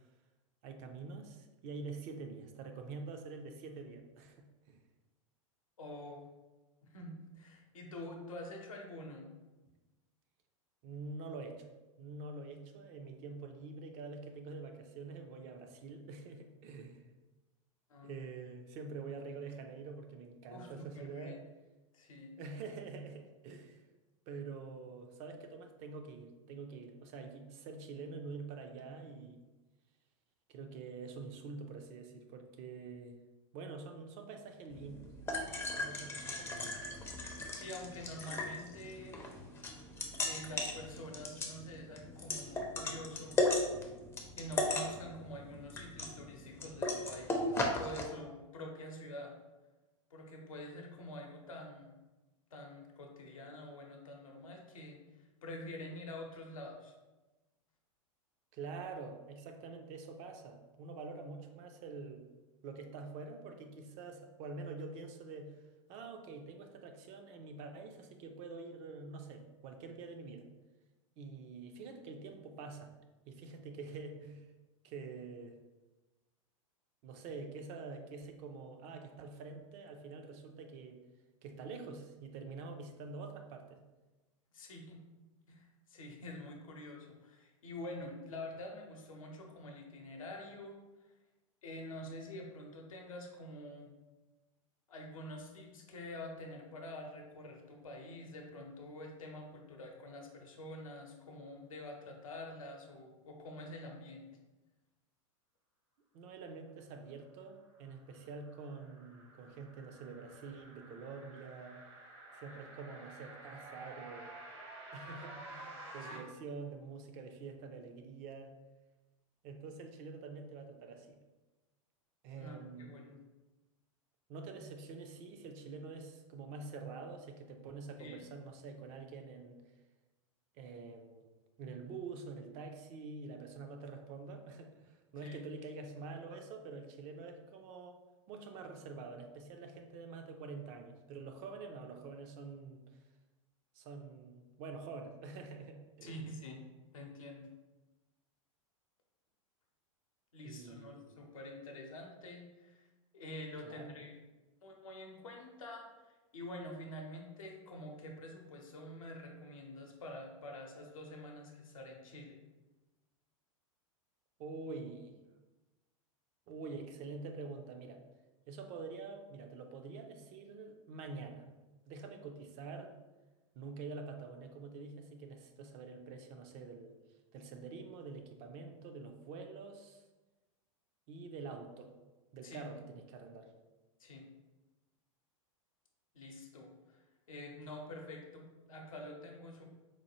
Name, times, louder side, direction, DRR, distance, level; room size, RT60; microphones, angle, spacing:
voice 1, 0.6-4.8 10.8-11.7 12.0-17.1 18.0-21.4 22.4-23.8 24.3-29.4 30.5-33.2 33.5-35.1 35.8-36.7 58.5-62.2 62.6-65.6 65.9-70.5 71.2-72.9 73.3-74.5 74.8-75.6 77.0-81.0 81.4-83.8 106.1-111.8 112.3-114.4 114.9-118.5 119.4-121.2 122.2-123.1 124.3-129.6 130.5-131.3 131.6-138.0 138.3-143.0 143.7-146.2 150.4-151.0 153.6-153.9 164.4-165.2 166.5-168.0 168.5-171.5 171.9-172.9 173.6-176.9 177.3-180.0 181.1-181.9 182.3-183.5, right 4 dB, 40° right, 5 dB, 0.5 m, -46 dB
voice 2, 5.8-6.3 6.8-9.3 17.9-18.2 20.5-21.4 21.9-22.3 37.5-39.3 40.2-43.4 44.4-49.3 50.1-51.9 52.5-55.0 55.4-56.9 84.5-85.0 85.5-90.8 91.6-93.9 94.9-104.3 116.0-116.2 122.4-123.2 128.0-128.3 135.2-135.4 146.0-146.6 146.9-147.5 150.3-152.9 153.1-154.1 154.6-155.9 156.3-162.4 182.4-182.6 184.0-184.2 186.1-189.6, left 1 dB, 75° left, 1 dB, 0.7 m, -47 dB
sound 1, 34.7-48.0, left 2 dB, 15° left, 0.5 m, -37 dB
sound 2, 107.8-116.2, right 2 dB, 60° right, 0.9 m, -51 dB
4.2 x 2.2 x 3.0 m, 1.1 s
figure-of-eight pair, 95°, 18 cm